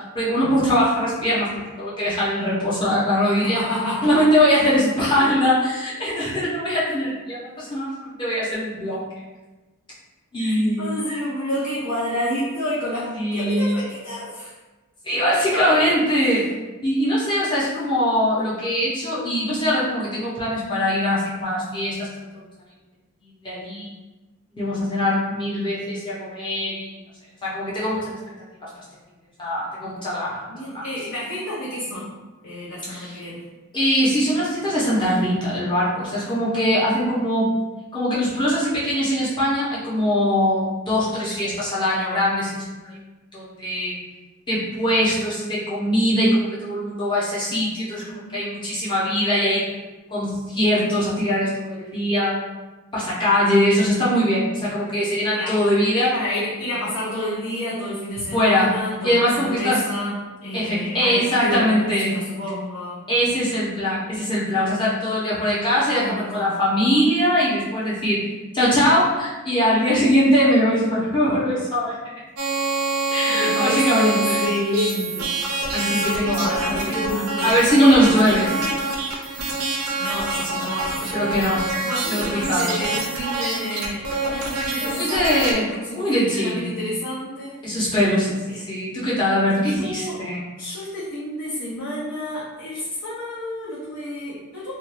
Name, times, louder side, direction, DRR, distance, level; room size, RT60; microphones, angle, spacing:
voice 1, 0.1-3.6 4.0-9.0 10.3-10.9 13.1-13.8 15.0-16.4 16.8-22.1 23.4-23.9 24.5-26.9 27.4-28.2 28.6-28.7 29.4-30.4 30.7-30.8 32.9-33.2 33.7-37.5 37.9-43.0 43.3-43.9 44.5-49.7 50.1-52.4 52.9-56.1 58.3-58.7 59.0-59.8 60.5-62.1 63.1-68.3 68.5-72.0 73.1-74.4 75.7-78.6 80.4-80.5 81.1-81.7 82.1-82.7 84.8-85.7 86.0-86.7 87.6-90.5, equal, 20° left, -8 dB, 0.8 m, -21 dB
voice 2, 3.4-4.2 4.9-5.1 10.4-14.5 15.5-16.0 30.5-32.2 32.4-33.4 48.0-48.4 55.3-55.6 55.9-63.0 65.9-66.5 73.3-75.3 75.7-78.9 80.0-81.5 81.8-87.5 88.5-88.6 89.6-90.2 90.6-94.7, left 1 dB, 60° left, -9 dB, 0.7 m, -29 dB
sound 1, 72.4-85.5, right 3 dB, 85° right, 0.5 m, -26 dB
2.5 x 2.2 x 3.0 m, 1.2 s
head